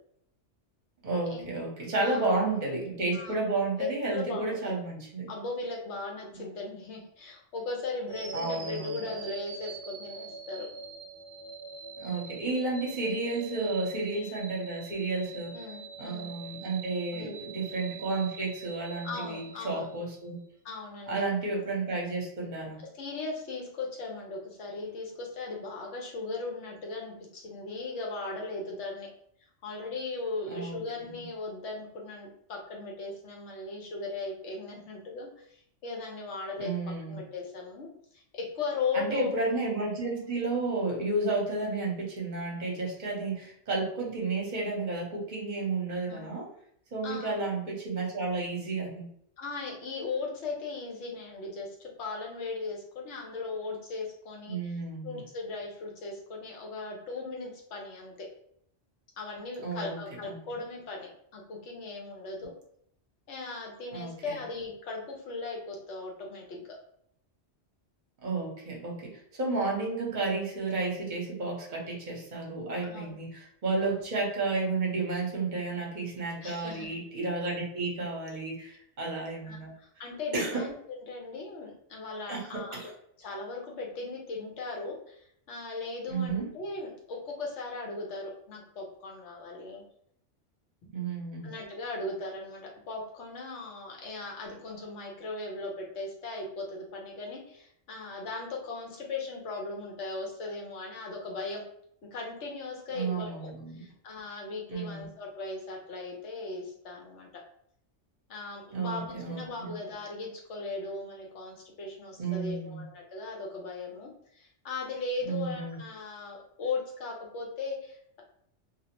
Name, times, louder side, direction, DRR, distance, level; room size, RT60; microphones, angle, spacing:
voice 1, 1.0-5.3 8.3-9.0 12.0-15.5 16.0-20.4 21.1-22.8 30.5-30.8 31.1-31.2 36.6-37.2 38.9-46.5 46.9-49.1 54.5-55.2 59.6-60.3 63.9-64.1 68.2-79.7 80.3-80.7 82.3-82.9 86.1-86.5 90.9-91.5 102.9-103.8 104.7-105.0 108.7-109.7 112.2-112.8 115.3-115.8, right 3 dB, 45° right, -3 dB, 0.9 m, -32 dB
voice 2, 1.9-2.3 3.1-3.4 3.8-4.7 5.3-10.7 13.5-13.8 15.5-16.3 17.1-17.4 19.0-19.9 20.6-21.3 22.9-29.1 29.6-35.5 35.8-36.7 37.1-37.9 38.1-39.3 46.1-46.3 47.0-47.5 49.4-54.6 55.0-58.3 59.2-62.5 63.3-66.8 69.5-69.7 72.8-73.1 73.8-74.0 76.4-76.9 79.4-82.8 83.2-89.8 91.4-101.6 102.1-107.3 108.3-118.2, left 3 dB, 75° left, -1 dB, 1.0 m, -38 dB
sound 1, 8.1-20.2, right 5 dB, 70° right, 0.8 m, -44 dB
2.5 x 2.0 x 2.8 m, 0.67 s
omnidirectional pair, 1.2 m